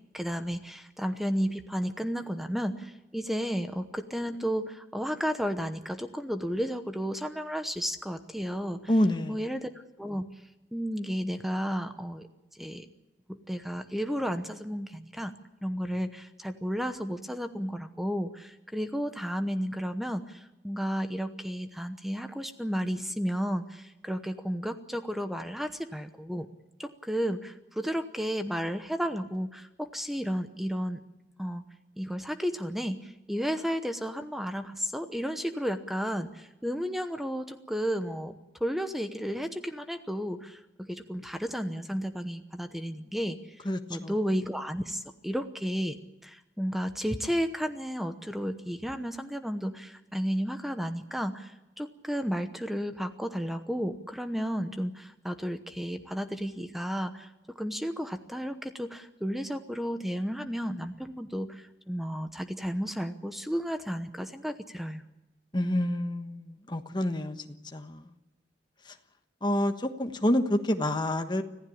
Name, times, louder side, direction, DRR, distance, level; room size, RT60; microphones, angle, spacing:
voice 1, 0.1-8.8 9.3-9.7 10.0-10.3 10.7-12.3 12.5-12.9 13.3-15.3 15.6-26.5 26.8-31.0 31.4-31.6 32.0-57.3 57.6-65.0, equal, ahead, 8 dB, 0.9 m, -33 dB
voice 2, 8.9-9.3 43.6-44.1 65.5-67.4 67.7-68.0 69.4-71.4, left 1 dB, 25° left, 6 dB, 1.3 m, -27 dB
26.0 x 15.5 x 8.6 m, 1.0 s
head